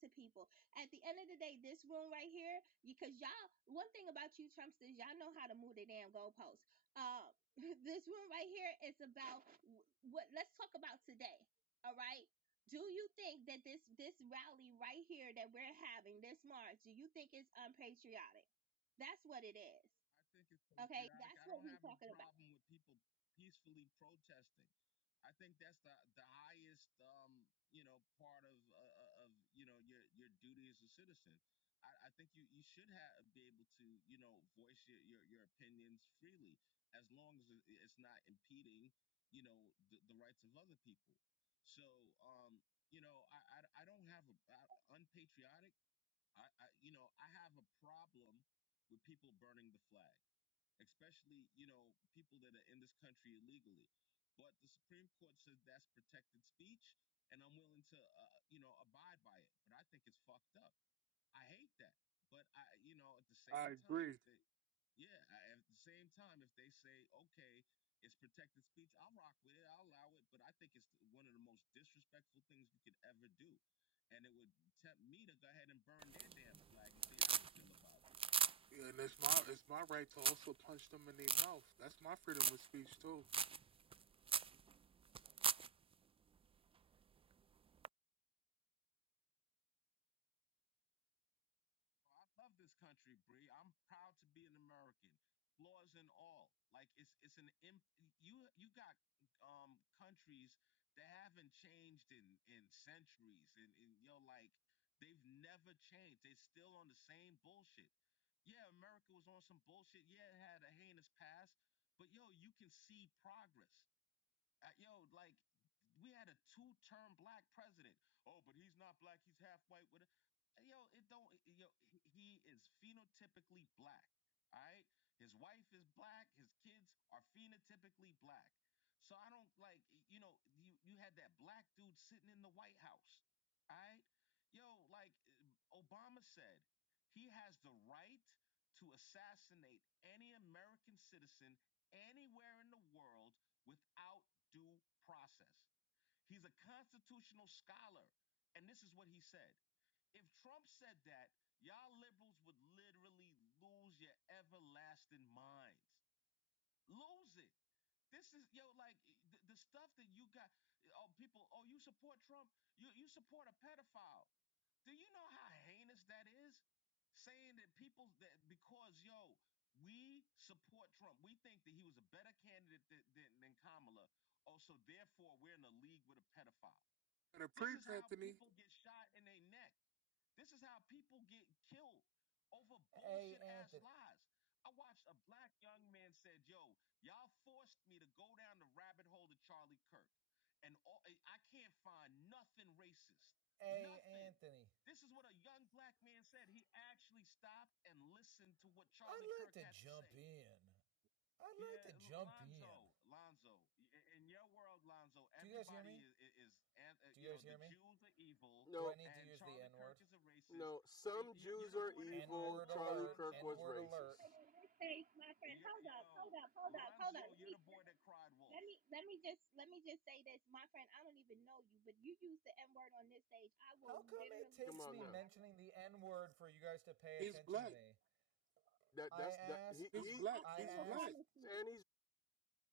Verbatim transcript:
to people. At the end of the day, this room right here, because y'all, one thing about you Trumpsters, y'all know how to move the damn goalposts. Uh, this room right here is about what, let's talk about today. All right. Do you think that this, this rally right here that we're having, this march, do you think it's unpatriotic? That's what it is. I think it's patriotic. Okay. That's what we're talking about. I don't have a problem with people peacefully protesting. I think that's the the highest, um, you know, part of uh, of you know your your duty as a citizen. I, I think you you should have be able to you know voice your, your your opinions freely, as long as it's not impeding you know the, the rights of other people. So um, you know I, I I don't have a uh, unpatriotic. I, I you know I have a problem with people burning the flag, especially you know people that are in this country illegally. But the Supreme Court says that's protected speech, and I'm willing to, uh, you know, abide by it. But I think it's fucked up. I hate that. But I, you know, at the same I time, agree. They, yeah, I, at the same time, if they say, okay, it's protected speech, I'll rock with it. I'll allow it. But I think it's one of the most disrespectful things you could ever do, and it would tempt me to go ahead and burn their damn flag and see how I feel about it. Yeah, and it's my it's my right to also punch them in their mouth. That's my freedom of speech too. I love this country, Bree. I'm proud to be an American, flaws and all. Like it's it's an imp you you got um countries that haven't changed in in centuries, and, and you know like they've never changed. They're still on the same bullshit. Yeah, America was on some bullshit. Yeah, it had a heinous past, but yo, you can see progress. Uh, yo, like we had a two-term black president. Oh, but he's not black. He's half white with a Yo, it don't. Yo, he is phenotypically black. All right, his wife is black. His kids are phenotypically black. So I don't like. You know, you you had that black dude sitting in the White House. All right, yo, like Obama said, he has the right to assassinate any American citizen anywhere in the world without due process. He's a constitutional scholar, and this is what he said. If Trump said that, y'all liberals would literally lose your everlasting minds. Lose it. This is, yo, like, the, the stuff that you got, oh, people, oh, you support Trump? You, you support a pedophile. Do you know how heinous that is? Saying that people, that because, yo, we support Trump. We think that he was a better candidate than, than, than Kamala. Oh, so therefore, we're in a league with a pedophile. And a priest, Anthony. People get shot in their neck. This is how people get killed over bullshit hey, ass lies. I watched a black young man said, yo, y'all forced me to go down the rabbit hole to Charlie Kirk. And all, I can't find nothing racist. Hey, nothing. Anthony. This is what a young black man said. He actually stopped and listened to what Charlie Kirk had to say. I'd like to jump in. I'd yeah, like to jump Lonzo, in. Lonzo, in your world, Lonzo, everybody is, is and, uh, Do you, you guys know, hear the me? Jews are evil. No, Do I need to use Charlie the N-word? No, some Jews are evil. Charlie Kirk was racist. Say, my friend, hold up, hold up, hold up, hold up. You're the boy that cried wolf. Let me, let me just, let me just say this, my friend. I don't even know you, but you use the N word on this stage. I will. How come it takes me now. mentioning the N word for you guys to pay He's attention black. to me? That, that's, that, he, he's black. He's black. And he's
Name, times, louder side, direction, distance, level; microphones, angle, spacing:
voice 1, 0.0-11.5 11.8-12.3 12.7-18.4 19.0-19.8 20.8-22.3 213.5-213.6 214.2-217.6 218.5-224.5 225.0-225.3 229.9-230.0 230.3-231.5, right 6 dB, 45° right, 2.4 m, -54 dB
voice 2, 20.1-23.0 23.4-24.7 25.2-31.4 31.8-36.6 36.9-38.9 39.3-41.2 41.6-42.6 42.9-45.7 46.3-48.4 48.9-50.2 50.8-53.9 54.4-56.9 57.3-60.7 61.3-61.9 62.3-64.4 65.0-67.6 68.0-73.6 74.1-78.1 92.1-95.2 95.6-107.9 108.5-111.5 112.0-113.9 114.6-115.4 115.8-120.3 120.5-124.1 124.5-128.5 128.8-133.2 133.7-136.6 137.1-138.4 138.7-141.6 141.9-143.4 143.7-144.3 144.5-145.7 146.0-148.1 148.5-149.6 150.1-151.3 151.6-156.0 156.9-157.5 158.1-162.5 162.8-164.3 164.8-166.6 167.1-169.4 169.7-174.1 174.5-176.8 177.6-179.7 180.4-182.1 182.5-184.2 184.6-186.8 187.0-190.1 190.4-193.3 193.7-194.3 194.9-200.2 201.6-208.7 209.0-210.7 211.1-213.7 215.5-216.4 216.7-218.6, left 12 dB, 75° left, 7.1 m, -66 dB
voice 3, 63.5-64.2 78.7-83.2 177.3-178.4 227.2-227.7 229.9-231.1, right 10 dB, 70° right, 2.5 m, -49 dB
sound 1, 76.0-76.6 76.9-77.8 78.1-78.5 78.8-78.9 79.2-79.5 79.9-80.0 80.2-80.5 80.8-80.9 81.2-81.5 82.3-82.7 82.9-83.0 83.3-83.6 83.9-84.0 84.3-84.5 85.1-85.7 87.8-87.9, right 7 dB, 30° right, 0.4 m, -38 dB
voice 4, 182.9-183.8 193.6-194.6 199.0-200.8 201.4-202.8 205.4-206.0 207.1-207.7 208.8-210.0 212.1-214.2 223.8-227.9 228.8-229.8 230.4-231.1, right 14 dB, 90° right, 6.4 m, -54 dB
voice 5, 210.5-213.9 224.7-225.2 228.9-230.2 231.4-231.8, left 3 dB, 20° left, 2.9 m, -51 dB
cardioid pair, 90°, 20 cm